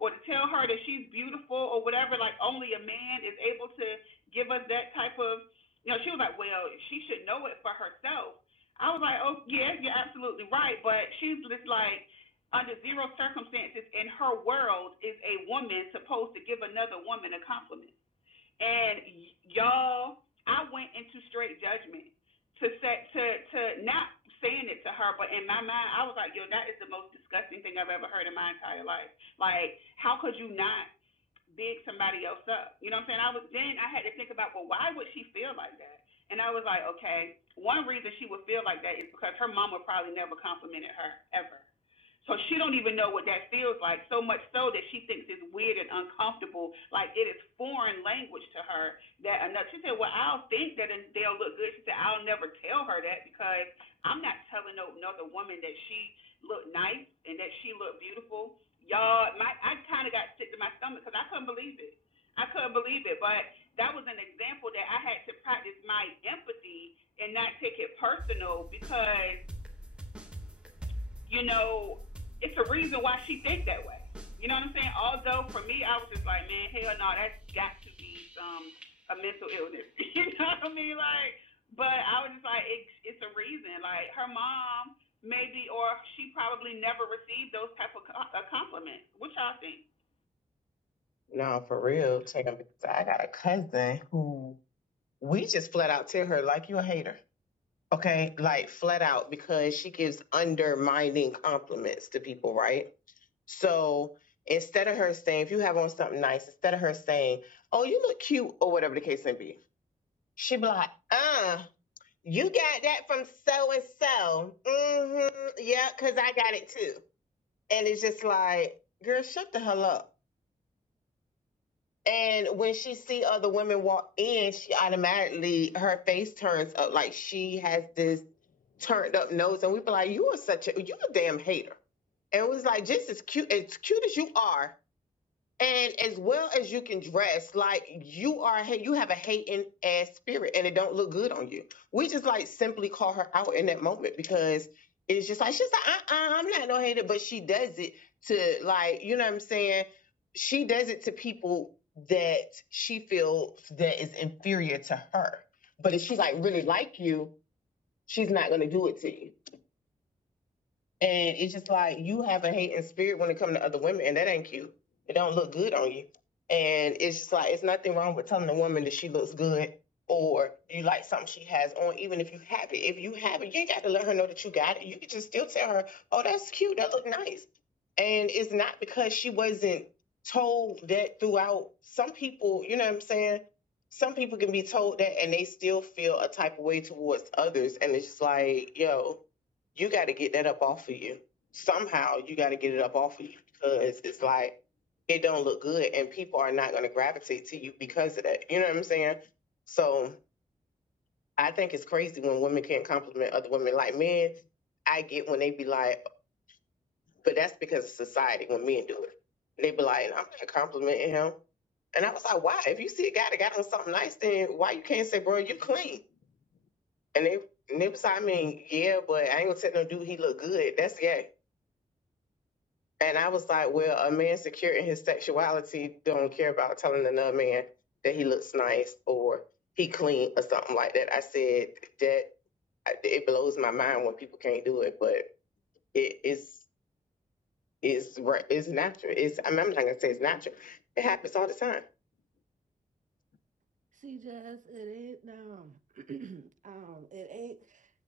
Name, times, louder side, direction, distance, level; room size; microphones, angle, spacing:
voice 1, 0.0-5.4 5.8-8.3 8.8-12.2 12.5-17.9 18.6-20.1 20.5-22.0 22.6-24.1 24.4-27.0 27.3-30.9 31.6-36.0 36.3-37.3 37.6-41.6 42.3-58.5 58.9-61.9 62.4-65.2 65.4-66.4 66.6-66.9 67.2-69.4 71.3-72.0 72.4-74.0 74.4-77.7 78.0-78.7 79.1-81.5 81.8-84.9 85.2-87.9 88.1-89.8, left 4 dB, 45° left, 1.5 m, -33 dB
sound 1, 68.2-79.9 80.2-80.8, equal, 5° right, 2.8 m, -42 dB
voice 2, 91.3-92.6 92.8-94.5 95.2-97.2 97.9-102.9 103.5-104.1 104.5-109.5 110.4-111.7 112.3-117.0 117.7-118.7 119.0-120.0 122.1-128.2 128.8-131.6 132.3-134.7 135.6-144.6 145.1-147.9 148.2-149.8 150.3-151.7 152.0-155.4 155.8-157.3 158.1-159.3 161.0-164.7 165.1-166.0 166.5-169.7 170.1-177.4 178.0-179.9 180.2-181.7 181.9-183.4 183.9-189.2 189.8-191.2 191.5-194.5 195.1-199.2 199.7-200.2 201.4-204.3 204.9-206.0 207.2-209.1 209.6-211.3 211.9-216.0 217.1-217.4 217.7-221.3 223.0-227.6 228.0-229.4 229.8-231.7 232.0-232.2 232.9-235.2 235.9-236.4 237.8-241.8, left 7 dB, 90° left, 0.9 m, -28 dB
voice 3, 243.9-247.9, right 6 dB, 70° right, 1.0 m, -45 dB
15.0 x 10.5 x 2.8 m
wide cardioid pair, 160°, 14 cm